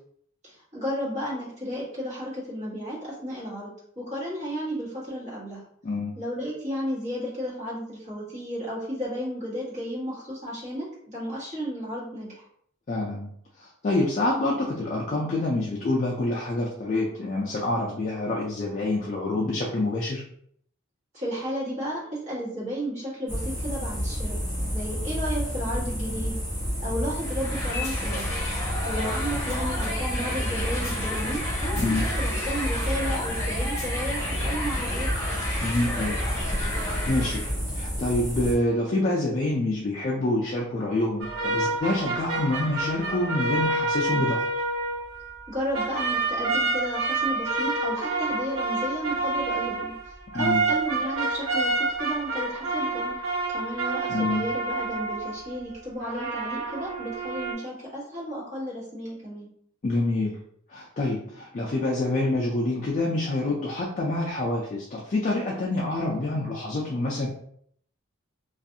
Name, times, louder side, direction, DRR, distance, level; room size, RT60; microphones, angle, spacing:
voice 1, 0.4-5.6 6.2-12.4 21.1-26.4 26.8-28.3 28.8-35.1 45.5-53.1 53.5-59.5, equal, 35° right, -9 dB, 1.3 m, -33 dB
voice 2, 12.9-13.3 13.6-20.2 31.8-32.1 35.6-36.2 36.5-36.8 37.1-37.4 37.7-44.6 50.3-50.6 54.1-54.4 59.8-60.3 60.7-67.3, left 2 dB, 35° left, -3 dB, 0.3 m, -27 dB
sound 1, 23.3-38.6, equal, 15° right, 1.2 m, -30 dB
sound 2, 27.2-37.6, left 1 dB, 15° left, 1.0 m, -32 dB
sound 3, 41.2-45.5 45.7-55.6 56.0-57.5, right 3 dB, 85° right, 0.7 m, -28 dB
2.5 x 2.3 x 2.6 m, 0.66 s
head